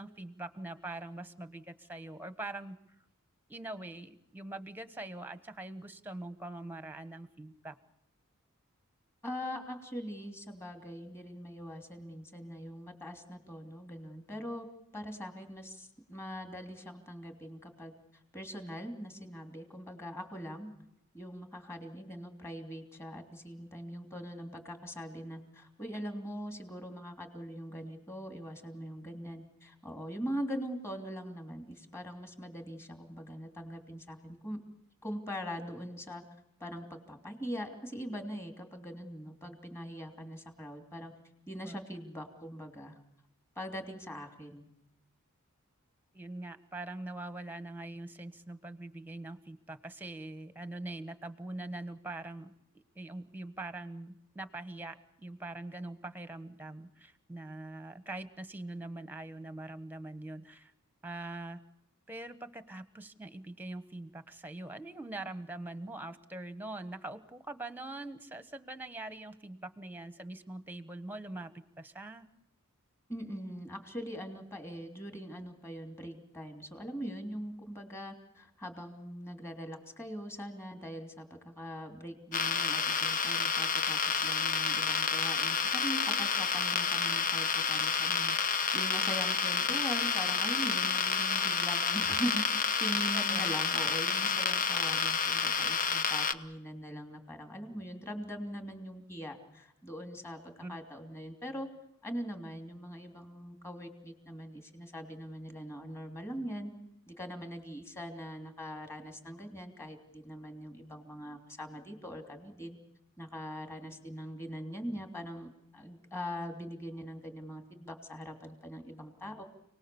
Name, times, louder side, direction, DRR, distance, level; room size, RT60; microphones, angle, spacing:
voice 1, 0.0-2.8 3.5-7.8 41.6-41.8 46.1-52.5 52.9-60.7 61.0-61.6 62.1-71.5 71.8-72.3 93.1-93.5 100.6-100.8, right 2 dB, 10° right, 11 dB, 1.3 m, -43 dB
voice 2, 9.2-14.7 14.9-17.9 18.3-20.7 21.1-34.6 35.0-36.2 36.6-41.1 41.5-42.9 43.5-44.7 73.1-101.7 102.0-106.7 107.1-112.8 113.2-119.4, equal, 10° left, 4 dB, 3.2 m, -42 dB
sound 1, 82.3-96.3, left 6 dB, 40° left, 1.1 m, -30 dB
29.5 x 19.5 x 7.1 m, 0.83 s
head